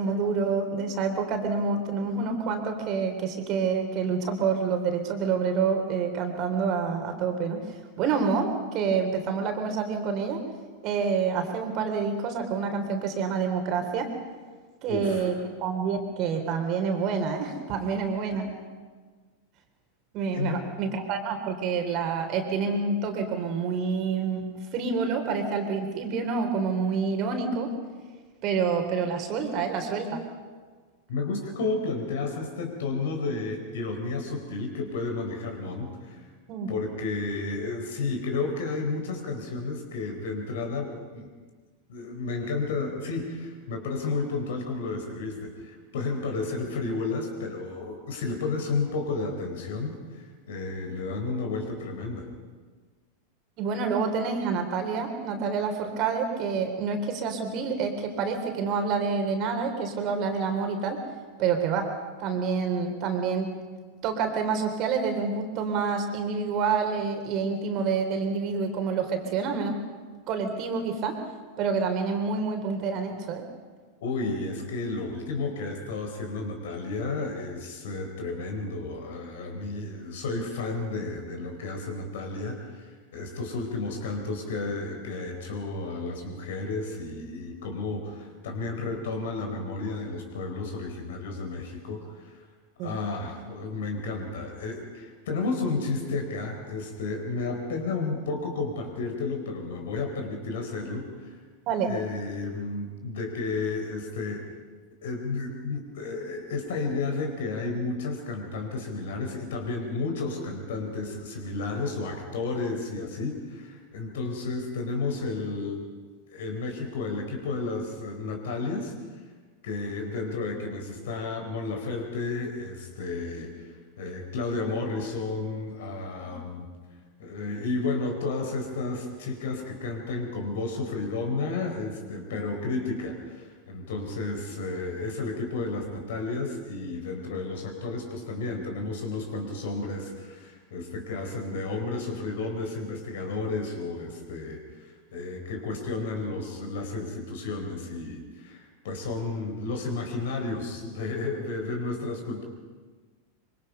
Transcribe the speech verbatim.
Duro de esa época tenemos, tenemos unos cuantos que, que sí que, que luchan por los derechos del obrero eh, cantando a, a tope, ¿no? Bueno, Mo, que empezamos la conversación con ella, eh, hace un par de discos sacó una canción que se llama Democracia, que también, que también es buena, ¿eh? También es buena. Me, me, me encanta más porque la, eh, tiene un toque como muy frívolo, parece al principio, ¿no? Como muy irónico. Pero, pero la suelta, ¿eh? La suelta. Me gusta cómo planteas este tono de ironía sutil que puede manejar Mont, porque sí, creo que hay muchas canciones que de entrada me encanta, sí, me parece muy puntual como lo describiste. Pueden parecer frívolas, pero si le pones un poco de atención, eh, le dan una vuelta tremenda. Y bueno, luego tenéis a Natalia, Natalia Lafourcade, que no es que sea sutil, es que parece que no habla de, de nada, que solo habla del amor y tal, pero que va, también, también toca temas sociales desde un punto más individual e, e íntimo de, del individuo y cómo lo gestiona, menos colectivo quizás, pero que también es muy, muy puntera en esto, ¿eh? Uy, es que lo último que ha estado haciendo Natalia es eh, tremendo. A mí soy fan de, de lo que hace Natalia. Estos últimos cantos que, que ha hecho a las mujeres y, y cómo también retoma la memoria de los pueblos originarios de México. Ah, me encanta. Eh, tenemos un chiste acá, este, me apena un poco compartírtelo, pero me voy a permitir hacerlo. Vale. Eh, de que este, eh, esta idea de que hay muchas cantantes similares y también muchos cantantes similares o actores y así. Entonces tenemos el, en México el equipo de las Natalias, que dentro de quienes está Mon Laferte, este, eh, Claudia Morrison, uh, eh, y bueno, todas estas chicas que cantan con voz sufridona, este, pero crítica. Entonces eh, es el equipo de las Natalias y dentro de los actores pues también tenemos unos cuantos hombres este, que hacen de hombres sufridones, investigadores o este, eh, que cuestionan los, las instituciones y pues son los imaginarios de, de, de nuestras culturas.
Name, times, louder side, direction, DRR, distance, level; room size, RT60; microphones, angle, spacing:
voice 1, 0.0-7.6 8.0-10.4 10.8-14.1 14.8-18.5 20.1-27.7 28.4-30.2 36.5-36.8 53.6-61.0 61.4-61.9 62.2-63.6 64.0-69.8 70.3-71.2 71.6-73.4 92.8-93.0 101.7-102.0 126.2-126.4, right 5 dB, 40° right, 5 dB, 3.6 m, -28 dB
voice 2, 14.9-15.3 18.3-18.5 20.3-20.7 31.1-36.3 36.7-41.3 41.9-52.3 74.0-92.3 92.8-101.4 101.9-104.4 105.0-115.8 116.3-118.9 119.6-126.7 127.2-152.4, left 3 dB, 55° left, 5 dB, 4.5 m, -32 dB
25.0 x 25.0 x 5.6 m, 1.5 s
figure-of-eight pair, 90°, 0 cm